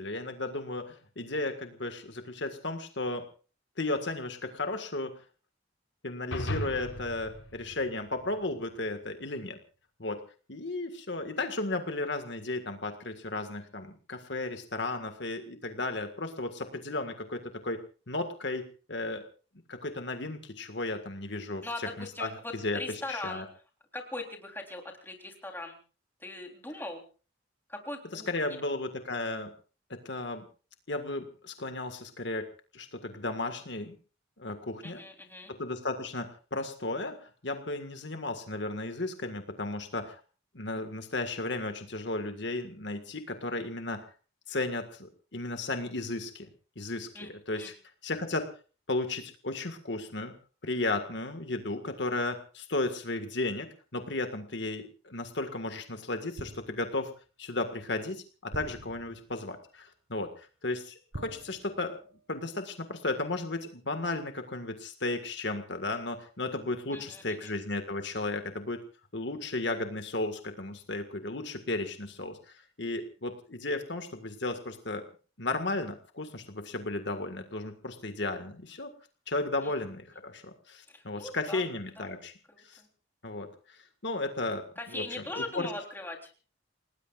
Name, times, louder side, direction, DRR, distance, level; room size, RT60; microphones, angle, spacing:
voice 1, 0.0-3.3 3.8-5.2 6.0-9.6 10.0-10.2 10.5-17.8 18.1-19.2 19.7-23.5 28.1-29.5 29.9-30.5 30.9-32.5 32.7-34.0 34.4-35.0 35.5-40.2 40.5-44.0 44.5-46.5 46.8-47.8 48.0-48.5 48.9-50.3 50.6-57.1 57.4-62.0 62.3-68.8 69.1-75.1 75.4-78.9 79.3-82.8 83.2-85.7, left 2 dB, 65° left, 7 dB, 1.8 m, -34 dB
sound 1, 6.3-8.8, equal, 90° left, 5.6 m, -38 dB
voice 2, 21.6-23.4 23.9-25.8 26.2-27.0 27.7-28.6 34.8-35.5 47.1-47.3 47.6-47.7 66.9-67.5 79.6-79.7 80.9-81.6 82.0-82.1 82.8-82.9 84.8-86.3, left 2 dB, 10° left, 2 dB, 3.6 m, -40 dB
sound 2, 56.4-57.1 58.5-59.5 61.1-62.2 62.5-62.7, right 1 dB, 60° right, 1.3 m, -45 dB
30.0 x 19.0 x 2.5 m, 0.37 s
head